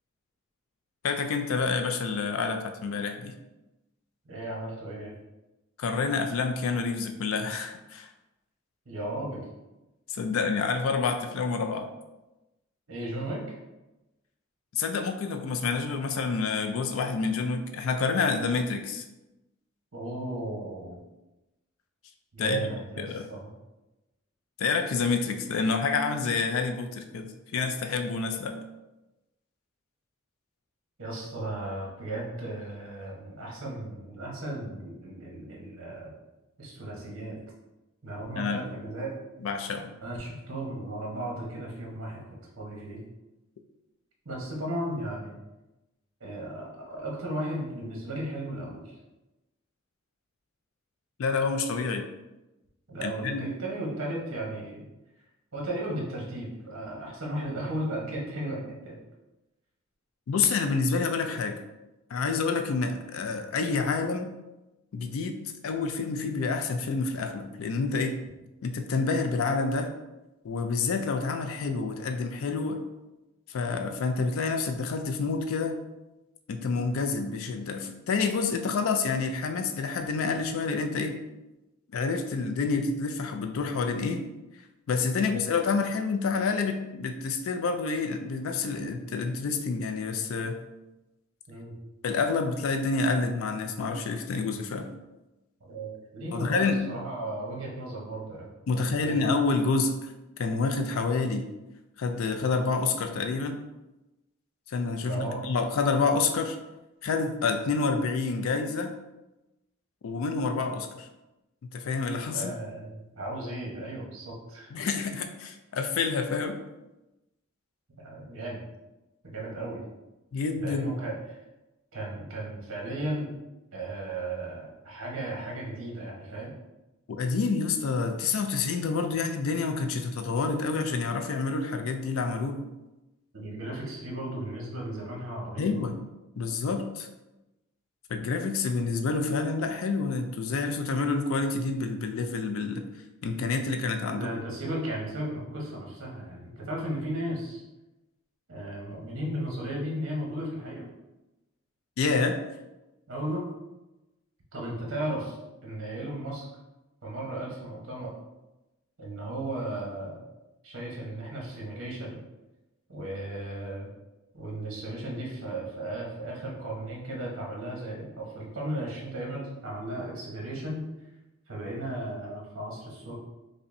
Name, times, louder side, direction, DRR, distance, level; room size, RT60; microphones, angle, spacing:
voice 1, 1.0-3.3 5.8-8.1 10.1-11.9 14.7-19.0 22.4-22.7 23.0-23.3 24.6-28.6 38.4-38.6 39.4-39.9 51.2-52.1 53.0-53.5 60.3-61.6 62.1-64.3 64.9-68.2 68.6-69.9 70.4-72.8 73.5-75.8 76.5-81.2 81.9-84.2 84.9-90.6 92.0-94.9 96.3-96.8 98.7-100.1 100.4-101.5 102.0-103.6 104.7-106.6 107.0-108.9 110.0-111.1 111.7-112.5 114.7-116.6 120.3-120.9 127.1-132.7 135.6-136.0 136.4-137.1 138.1-142.9 143.2-144.3 152.0-152.4, left 4 dB, 75° left, 6 dB, 0.4 m, -28 dB
voice 2, 4.2-5.1 8.9-9.5 12.9-13.6 19.9-20.9 22.3-23.5 31.0-36.1 36.6-37.4 38.0-39.1 40.0-42.2 42.6-43.0 44.2-45.3 46.2-49.0 52.9-54.8 55.5-59.0 85.1-85.4 91.5-91.7 95.6-99.2 105.0-105.4 112.3-114.7 118.0-118.6 119.2-119.8 120.6-121.4 121.9-123.3 123.7-126.5 133.3-135.8 144.1-147.6 148.5-150.9 153.1-153.5 154.5-155.4 155.6-156.4 157.0-158.1 159.0-160.2 160.6-162.2 162.9-163.9 164.3-170.9 171.5-173.2, right 1 dB, 70° right, -2 dB, 1.0 m, -35 dB
5.2 x 2.1 x 2.6 m, 1.0 s
head